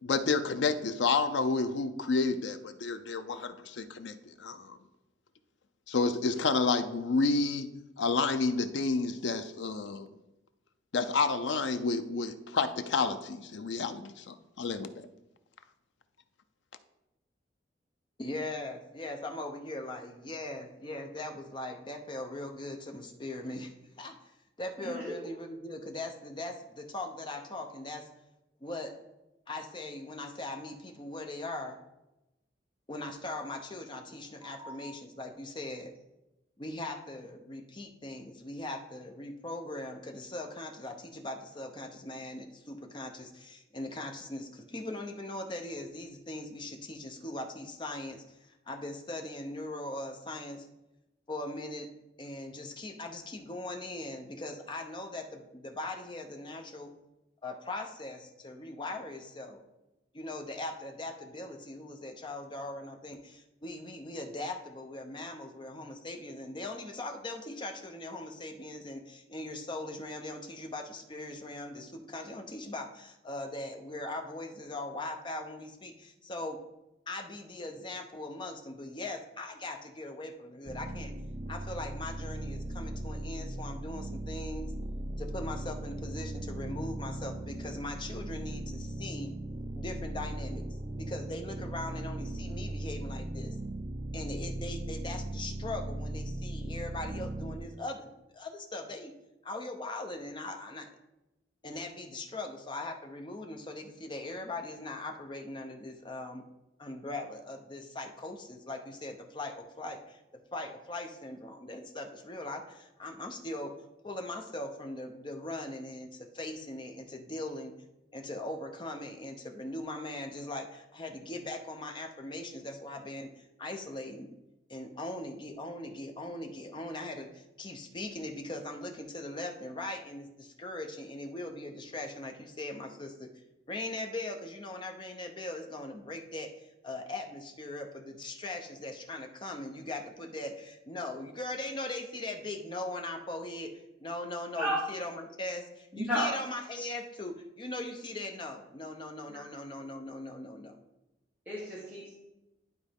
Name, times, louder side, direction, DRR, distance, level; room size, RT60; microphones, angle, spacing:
voice 1, 0.0-4.8 5.9-7.7 8.0-10.1 10.9-14.9, left 4 dB, 85° left, 10 dB, 0.5 m, -29 dB
voice 2, 18.2-23.7 24.0-24.3 24.6-28.1 28.6-28.9 29.5-31.8 32.9-35.9 36.6-48.2 48.7-50.7 51.3-51.9 52.2-56.9 57.4-59.6 60.1-76.6 77.1-81.1 81.5-84.7 85.2-89.3 89.7-90.6 91.0-93.6 94.1-99.1 99.4-100.9 101.6-106.4 106.8-110.2 110.5-113.7 114.0-117.7 118.1-123.3 123.6-124.3 124.7-133.3 133.7-143.7 144.0-150.8, left 2 dB, 25° left, 4 dB, 0.7 m, -40 dB
voice 3, 24.8-25.3 34.4-34.8 144.6-144.8 145.9-146.4 149.3-149.4 151.5-152.1, equal, 10° right, -8 dB, 1.5 m, -33 dB
sound 1, 80.7-97.6, right 1 dB, 30° right, 0.6 m, -38 dB
11.0 x 4.0 x 3.5 m, 0.95 s
head